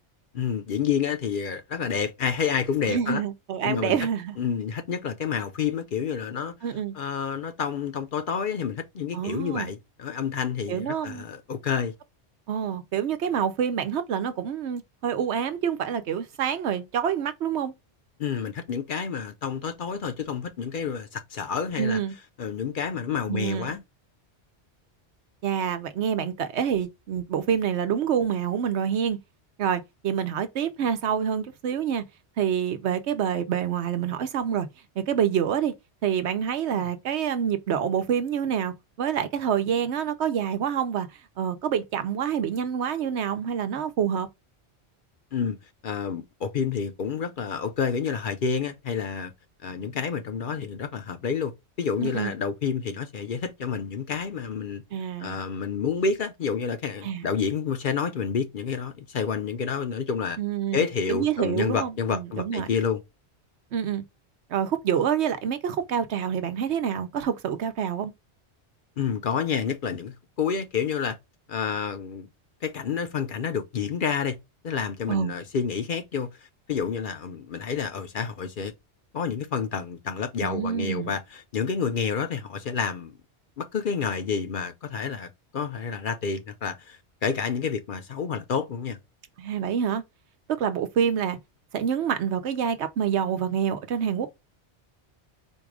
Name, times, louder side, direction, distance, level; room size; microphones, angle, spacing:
voice 1, 0.3-3.2 3.6-4.0 4.4-6.5 6.9-11.9 18.2-22.0 22.4-23.8 36.7-36.8 45.3-45.6 45.8-49.3 49.6-54.8 55.2-60.4 60.7-63.0 69.0-71.2 71.5-72.3 72.6-74.4 74.6-78.7 79.1-83.1 83.6-89.0, left 6 dB, 55° left, 0.7 m, -29 dB
voice 2, 2.9-4.4 6.6-7.0 9.1-9.7 10.7-11.3 12.5-17.7 21.8-22.1 23.3-23.8 25.4-29.2 29.6-32.0 32.4-34.7 35.0-35.7 36.0-41.1 41.4-44.3 52.0-52.3 54.9-55.4 57.0-57.3 60.4-62.7 63.7-64.0 64.5-68.1 75.1-75.3 80.4-81.2 89.4-90.0 90.5-91.4 91.7-94.3, right 8 dB, 75° right, 1.0 m, -27 dB
4.4 x 2.4 x 4.8 m
omnidirectional pair, 1.2 m